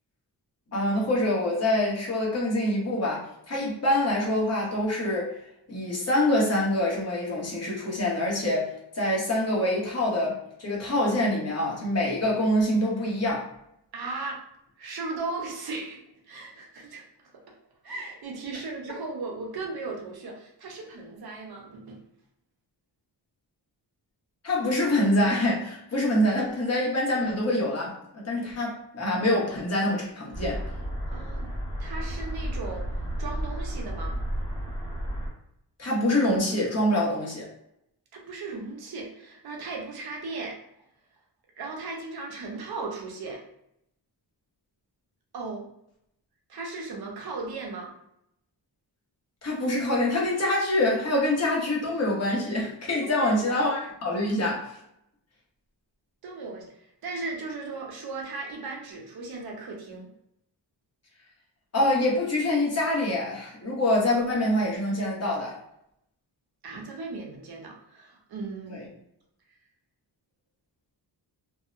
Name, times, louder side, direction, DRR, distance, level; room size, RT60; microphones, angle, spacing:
voice 1, 0.7-5.3 5.7-13.5 24.4-30.6 35.8-37.5 49.4-54.8 61.7-65.5 68.7-68.8, left 1 dB, 35° left, -4 dB, 1.0 m, -25 dB
voice 2, 13.9-14.4 14.8-16.0 16.3-17.0 17.3-17.6 17.8-22.0 31.1-31.5 31.8-32.9 33.2-34.1 38.1-40.6 41.6-43.4 45.3-45.7 46.5-47.9 53.0-53.6 56.2-60.1 66.6-69.0, right 3 dB, 60° right, 0 dB, 0.7 m, -37 dB
sound 1, 30.3-35.3, right 1 dB, 10° left, 1.3 m, -32 dB
2.7 x 2.0 x 2.4 m, 0.79 s
cardioid pair, 85°, 43 cm